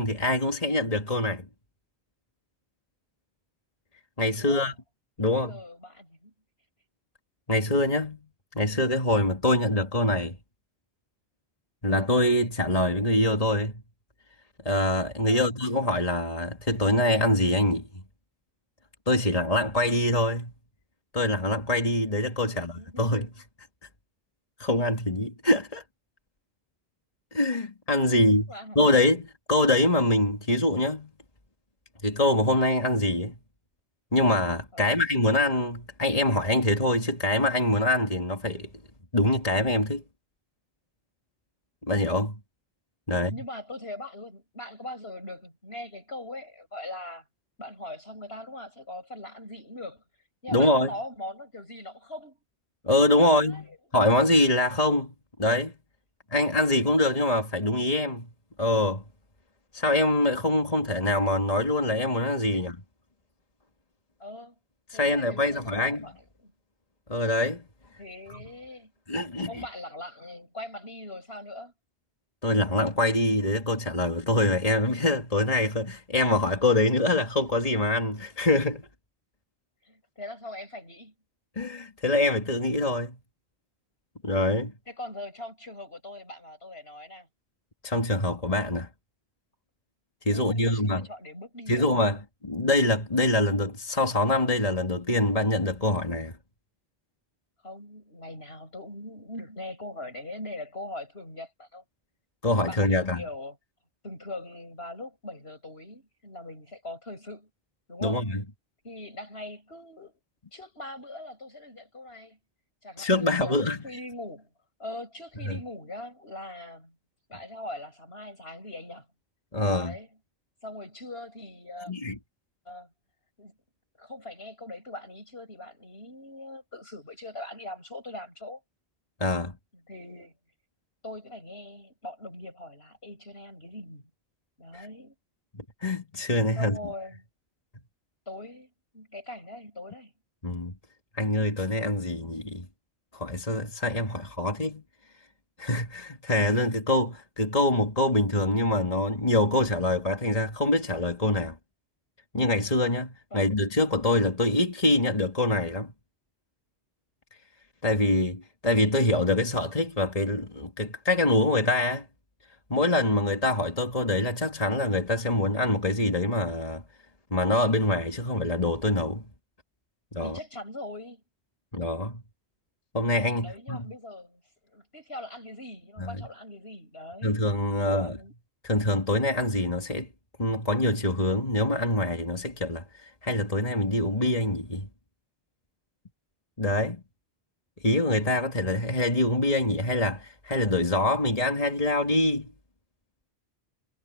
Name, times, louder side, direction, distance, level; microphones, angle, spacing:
voice 1, 0.0-1.5 4.2-4.7 5.2-5.6 7.5-8.3 8.5-10.4 11.8-13.8 14.6-17.9 19.1-20.5 21.1-23.3 24.6-25.8 27.3-28.5 28.8-31.1 32.0-33.3 34.1-38.7 39.1-40.0 41.9-42.4 43.1-43.3 50.5-50.9 52.8-53.7 53.9-55.7 56.3-58.3 58.6-59.0 59.7-62.8 64.9-66.1 67.1-67.6 68.3-68.4 69.1-69.6 72.4-78.8 81.6-83.2 84.2-84.7 87.8-88.9 90.3-91.1 91.7-96.3 102.4-103.2 108.0-108.4 113.0-113.8 115.5-115.6 119.5-120.0 121.9-122.2 129.2-129.6 134.7-134.8 135.8-136.8 140.4-140.7 141.1-142.7 143.1-144.8 145.6-151.6 152.3-155.9 157.8-162.1 162.7-166.8 167.3-169.2 170.1-170.4 171.7-172.2 172.9-173.9 176.0-176.2 177.2-178.2 178.6-180.1 180.4-184.9 186.6-187.0 187.8-192.5, left 1 dB, 35° left, 2.4 m, -24 dB
voice 2, 4.3-4.7 5.3-6.3 15.3-15.5 22.4-23.3 28.1-28.8 34.7-35.0 43.1-47.2 47.6-50.0 50.4-52.4 53.1-53.8 62.5-62.6 64.2-64.5 64.9-66.1 66.4-66.5 68.0-68.9 69.5-71.7 79.8-81.1 84.9-87.3 90.3-91.9 97.6-101.8 102.6-103.6 104.0-107.5 107.9-108.3 108.8-110.1 110.5-112.4 112.8-114.5 114.8-117.0 117.3-119.1 119.6-120.1 120.6-121.9 122.6-122.9 123.4-123.6 124.0-128.6 129.7-130.4 131.0-134.1 134.6-135.1 136.6-137.2 138.3-140.1 153.3-153.4 170.2-171.2 173.4-177.4 177.7-178.3, left 1 dB, 75° left, 8.4 m, -41 dB
omnidirectional pair, 1.1 m